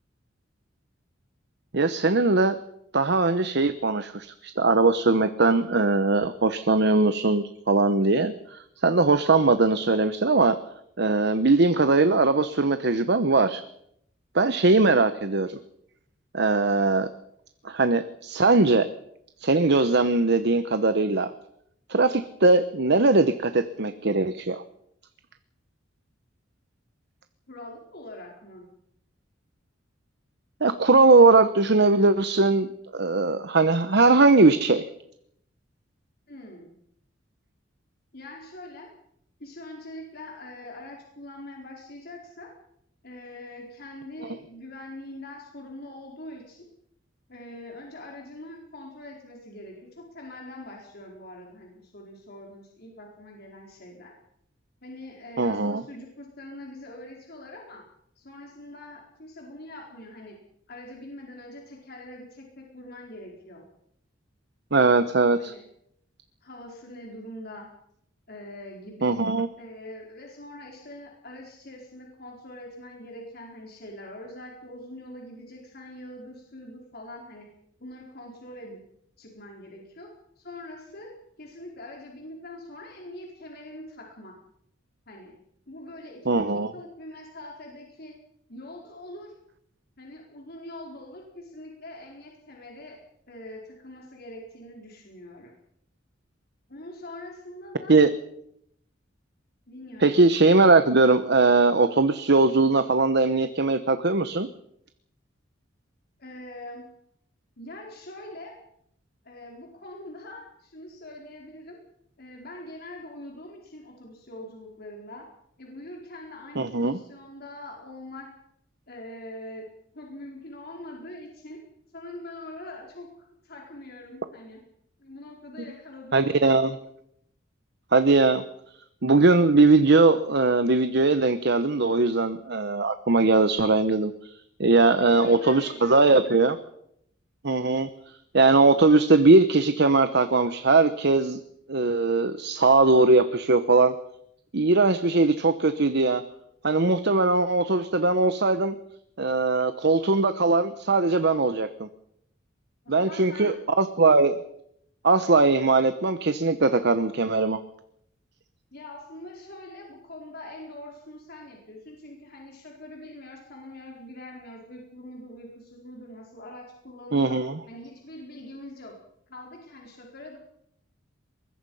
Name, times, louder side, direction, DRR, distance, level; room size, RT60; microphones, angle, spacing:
voice 1, 1.7-2.6 2.9-10.6 11.0-13.6 14.3-15.6 16.3-17.1 17.6-18.9 19.4-21.3 21.9-24.6 30.6-34.8 55.4-55.8 64.7-65.5 69.0-69.5 86.3-86.7 97.9-98.1 100.0-104.5 116.6-117.0 126.1-126.8 127.9-128.4 129.0-134.1 134.6-136.5 137.4-137.9 138.3-141.4 141.7-143.9 144.5-146.2 146.6-148.7 149.2-151.9 152.9-154.3 155.0-157.6 167.1-167.6, right 3 dB, 60° right, 11 dB, 1.1 m, -20 dB
voice 2, 27.5-28.7 36.3-36.7 38.1-38.9 39.4-42.5 43.0-46.7 47.3-54.1 54.8-57.9 58.2-60.4 60.7-63.6 65.4-65.7 66.4-67.7 68.3-69.2 69.6-77.5 77.8-78.8 79.2-84.4 85.1-85.3 85.7-86.4 86.7-88.1 88.5-89.3 90.0-93.0 93.3-95.5 96.7-98.0 99.7-100.2 106.2-106.8 107.6-108.5 109.2-111.8 112.2-115.3 115.6-118.3 118.9-119.7 119.9-121.6 121.9-124.6 125.0-126.6 134.9-136.3 152.8-153.6 158.7-167.4 167.7-168.9 169.3-170.4, left 1 dB, 55° left, 0 dB, 4.5 m, -43 dB
24.0 x 21.0 x 5.7 m, 0.74 s
head